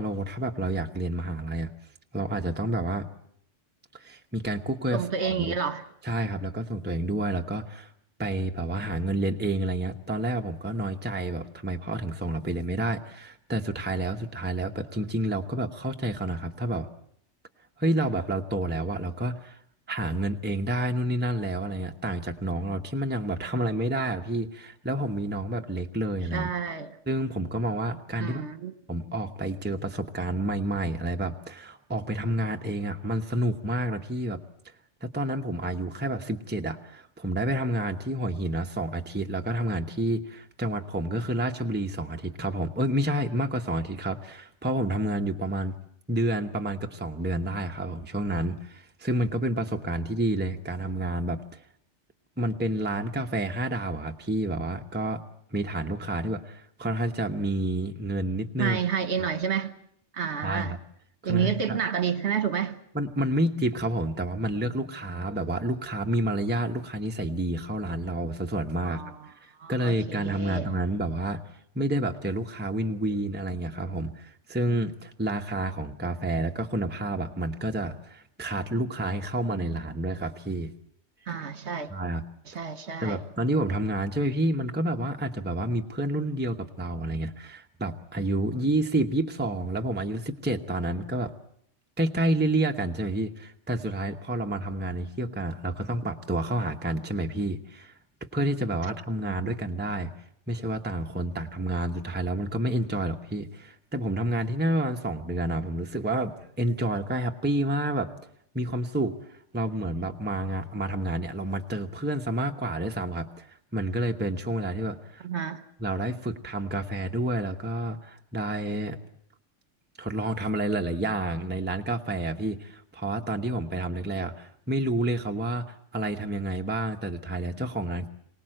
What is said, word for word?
เราถ้าแบบเราอยากเรียนมหาลัยอ่ะเราอาจจะต้องแบบว่ามีการกู้เกิลสส่งตัวเองอย่างนี้เหรอใช่ครับแล้วก็ส่งตัวเองด้วยแล้วก็ไปแบบว่าหาเงินเรียนเองอะไรเงี้ยตอนแรกผมก็น้อยใจแบบทำไมพ่อถึงส่งเราไปเรียนไม่ได้แต่สุดท้ายแล้วสุดท้ายแล้วแบบจริงๆเราก็แบบเข้าใจเขานะครับถ้าแบบเฮ้ยเราแบบเราโตแล้วอะเราก็หาเงินเองได้นู่นนี่นั่นแล้วอะไรเงี้ยต่างจากน้องเราที่มันยังแบบทำอะไรไม่ได้อะพี่แล้วผมมีน้องแบบเล็กเลยอะไรใชเงี้ย่ซึ่งผมก็มองว่าการอ่ที่ผามออกไปเจอประสบการณ์ใหม่ๆอะไรแบบออกไปทำงานเองอ่ะมันสนุกมากนะพี่แบบแล้วตอนนั้นผมอายุแค่แบบสิบเจ็ดอ่ะผมได้ไปทำงานที่หัวหินนะสองอาทิตย์แล้วก็ทำงานที่จังหวัดผมก็คือราชบุรีสองอาทิตย์ครับผมเอ้ยไม่ใช่มากกว่าสองอาทิตย์ครับเพราะผมทำงานอยู่ประมาณเดือนประมาณเกือบสองเดือนได้ครับผมช่วงนั้นซึ่งมันก็เป็นประสบการณ์ที่ดีเลยการทำงานแบบมันเป็นร้านกาแฟห้าดาวอะครับพี่แบบว่าก็มีฐานลูกค้าที่แบบ ค่อนข้างจะมีเงินนิดนึไฮงไฮเอ็นหน่อยใช่ไหมอ่าใช่ครับอย่างนี้ก็ติดค่อนข้างจะหนักกันดีใช่ไหมถูกไหมมันมันไม่จีบครับผมแต่ว่ามันเลือกลูกค้าแบบว่าลูกค้ามีมารยาทลูกค้านิสัยดีเข้าร้านเราซะส่วนมากอ๋อครับก็เลยโอเคการทำงานตรงนั้นแบบว่าไม่ได้แบบเจอลูกค้าวินวีนอะไรเงี้ยครับผมซึ่งราคาของกาแฟแล้วก็คุณภาพแบบมันก็จะคัดลูกค้าให้เข้ามาในร้านด้วยครับพี่ อ่าใช่ใช่ครับใช่ใช่แต่แบบตอนที่ผมทำงานใช่ไหมพี่มันก็แบบว่าอาจจะแบบว่ามีเพื่อนรุ่นเดียวกับเราอะไรเงี้ยแบบอายุยี่สิบยี่สิบสองแล้วผมอายุสิบเจ็ดตอนนั้นก็แบบใกล้ๆเลี่ยๆกันใช่ไหมพี่แต่สุดท้ายพอเรามาทำงานในที่เดียวกันเราก็ต้องปรับตัวเข้าหากันใช่ไหมพี่เพื่อที่จะแบบว่าทำงานด้วยกันได้ไม่ใช่ว่าต่างคนต่างทำงานสุดท้ายแล้วมันก็ไม่เอนจอยหรอกพี่แต่ผมทำงานที่นั่นประมาณสองเดือนนะผมรู้สึกว่าเอนจอยแล้วก็แฮปปี้มากแบบมีความสุข เราเหมือนแบบมางานมาทำงานเนี่ยเรามาเจอเพื่อนซะมากกว่าด้วยซ้ำครับมันก็เลยเป็นช่วงเวลาที่แบบอ่าฮะเราได้ฝึกทำกาแฟด้วยแล้วก็ได้ทดลองทำอะไรหลายๆอย่างในร้านกาแฟอะพี่เพราะว่าตอนที่ผมไปทำแรกๆอะไม่รู้เลยครับว่าอะไรทำยังไงบ้างแต่สุดท้ายแล้วเจ้าของร้าน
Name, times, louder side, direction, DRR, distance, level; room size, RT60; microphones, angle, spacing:
voice 1, 0.0-1.7 2.1-3.1 3.9-5.6 6.0-7.9 8.2-16.9 17.8-19.6 19.9-26.5 27.1-28.4 28.9-34.4 35.0-45.8 46.1-51.6 52.4-55.2 55.5-58.8 60.4-60.8 61.2-61.8 62.9-69.0 69.4-71.4 71.7-80.7 81.9-82.2 83.0-91.3 92.0-97.9 98.3-100.1 100.5-108.1 108.5-115.3 115.8-119.0 120.0-128.1, right 1 dB, 10° right, 4 dB, 1.0 m, -29 dB
voice 2, 4.9-5.8 26.3-27.0 28.2-28.7 58.6-59.7 60.1-60.7 61.2-62.7 68.8-69.2 69.6-70.7 81.3-81.9 82.5-83.2 99.4-99.5 115.2-115.6, right 7 dB, 60° right, 10 dB, 1.4 m, -29 dB
25.0 x 18.5 x 7.8 m, 0.68 s
omnidirectional pair, 1.3 m